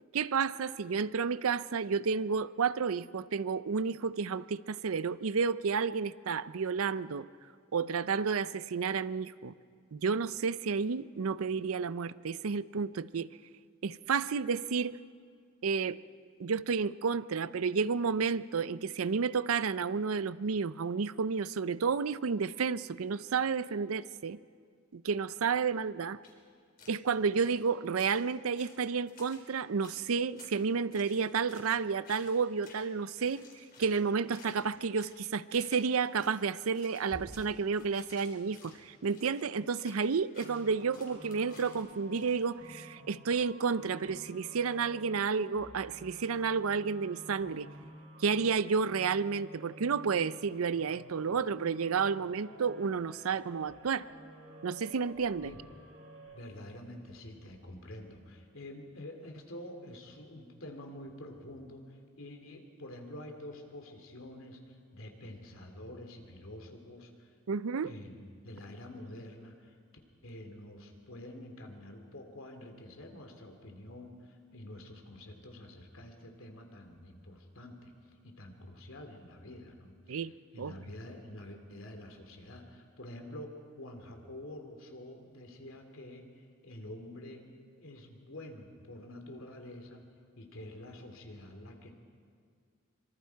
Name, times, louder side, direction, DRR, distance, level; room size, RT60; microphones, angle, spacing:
voice 1, 0.1-7.3 7.7-9.5 9.9-13.3 13.8-15.0 15.6-16.0 16.4-24.4 24.9-26.2 26.9-33.4 33.8-47.7 48.2-54.0 54.6-55.5 67.5-67.9 80.1-80.3 80.6-80.7, right 5 dB, 90° right, 16 dB, 0.5 m, -31 dB
sound 1, 26.2-26.3 26.8-27.6 27.9-28.2 28.6-29.5 29.8-30.6 30.9-31.8 32.0-32.4 32.6-32.9 33.1-35.2 35.5-42.7, left 4 dB, 45° left, 4.3 m, -56 dB
Bass drum, 37.1-38.5, equal, 45° right, 2.2 m, -50 dB
sound 2, 40.4-56.4, equal, 65° right, 7.2 m, -52 dB
voice 2, 56.3-67.3 67.8-69.7 70.2-77.9 78.2-83.5 83.8-87.4 87.8-90.0 90.4-91.9, left 1 dB, 75° left, 4 dB, 2.8 m, -47 dB
25.5 x 24.5 x 4.7 m, 2.2 s
head